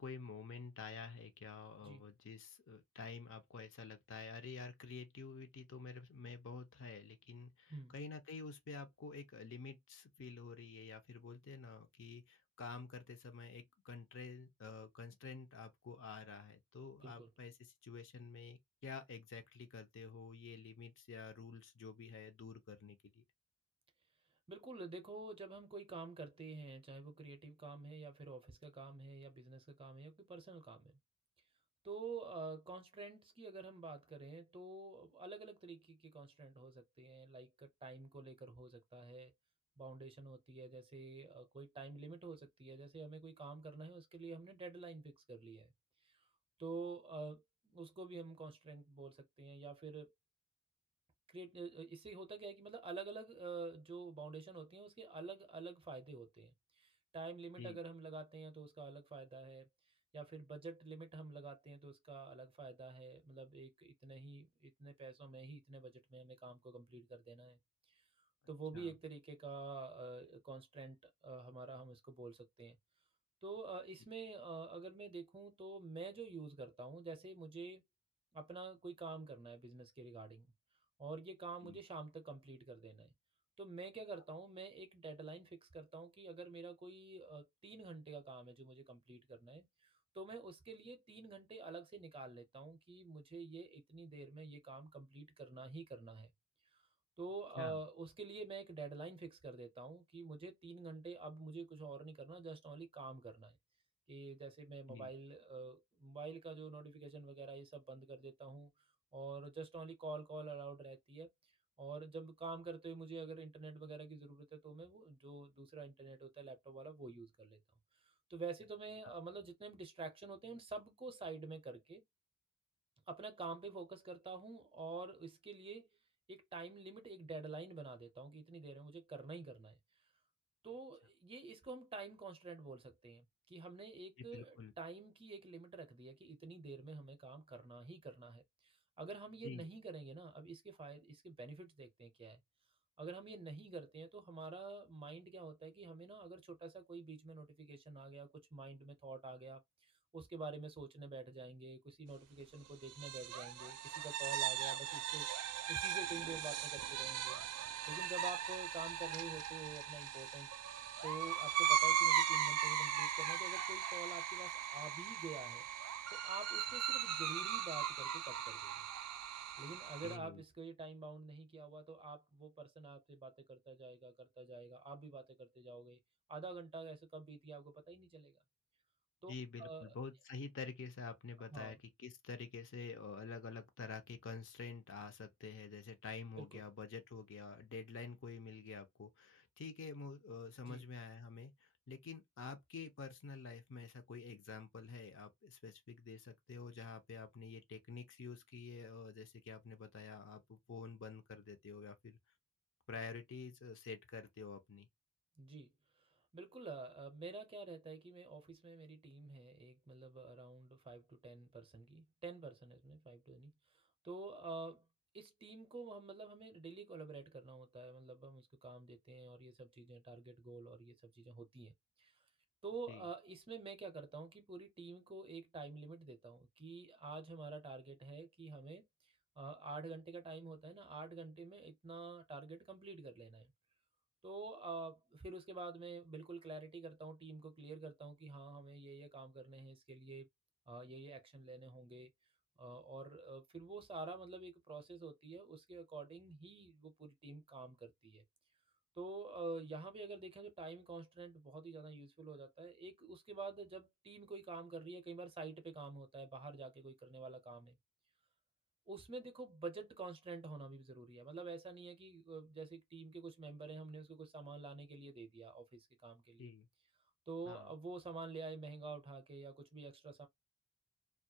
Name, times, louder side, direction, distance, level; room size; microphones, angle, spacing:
voice 1, 0.0-23.2 57.6-57.8 68.7-68.9 81.6-81.8 97.6-97.8 104.9-105.1 119.0-119.2 134.2-134.7 139.4-139.7 170.0-170.4 179.3-191.5 191.9-202.2 202.9-204.9 222.9-223.0 266.4-266.7 267.5-267.7, left 5 dB, 55° left, 0.5 m, -49 dB
voice 2, 24.5-31.0 31.8-39.3 39.8-45.7 46.6-50.1 51.3-59.7 60.1-67.6 68.5-72.8 73.4-77.8 78.3-80.5 81.0-83.1 83.6-96.3 96.7-96.8 97.2-103.6 104.1-108.7 109.1-111.3 111.8-117.6 118.0-122.0 123.1-125.9 126.3-129.8 130.6-142.4 143.0-149.6 150.1-155.3 155.7-160.5 161.0-165.6 166.1-168.8 169.6-176.0 176.3-178.4 179.2-179.3 179.6-180.0 181.5-181.8 186.4-186.5 190.6-190.8 205.4-205.7 206.3-213.5 214.0-214.9 215.1-221.7 222.0-222.1 222.6-228.8 229.4-233.5 234.2-240.3 240.7-242.1 242.6-248.2 249.0-257.8 258.9-266.5 267.3-270.3, right 3 dB, 25° right, 0.5 m, -49 dB
sound 1, 152.9-170.2, right 10 dB, 90° right, 0.4 m, -38 dB
2.3 x 2.1 x 2.6 m
head